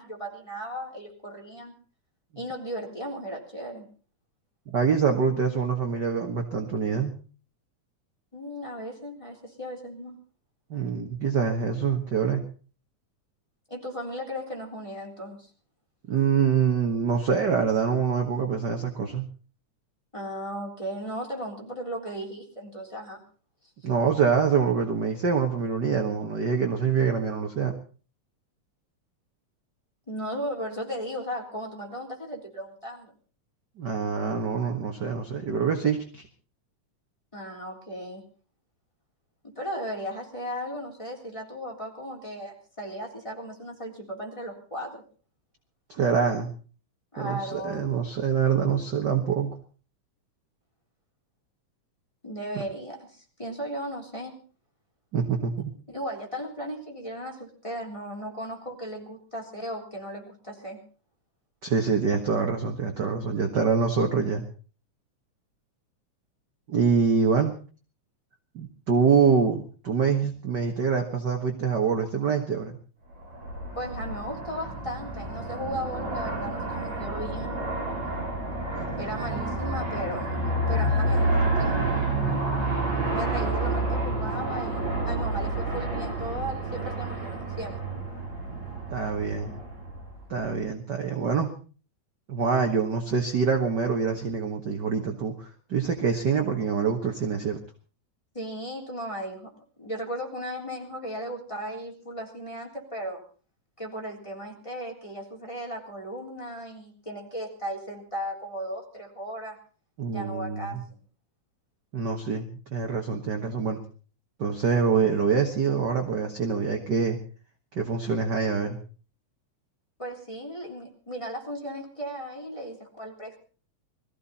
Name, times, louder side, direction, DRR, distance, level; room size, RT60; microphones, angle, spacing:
voice 1, 0.0-1.7 2.4-3.9 8.3-10.1 13.7-15.5 20.1-23.2 30.1-33.1 37.3-38.2 39.6-45.0 47.1-47.9 52.2-54.3 55.9-60.8 73.7-77.6 78.9-81.9 83.1-87.8 98.3-99.5 99.8-103.2 103.8-109.6 110.1-111.0 120.0-123.4, equal, 10° left, 0 dB, 3.4 m, -36 dB
voice 2, 4.7-7.1 10.7-12.4 16.1-19.2 23.8-27.7 33.8-36.2 45.9-46.5 47.2-49.5 55.1-55.7 61.6-64.4 66.7-67.6 68.5-72.8 78.7-78.9 79.3-79.4 88.9-89.6 90.3-91.5 92.3-97.6 110.0-110.8 111.9-113.8 114.4-117.2 117.7-118.8, right 6 dB, 45° right, 4 dB, 1.6 m, -25 dB
Aircraft, 73.2-90.5, right 2 dB, 65° right, 6.7 m, -29 dB
21.5 x 15.0 x 4.2 m, 0.39 s
omnidirectional pair, 3.4 m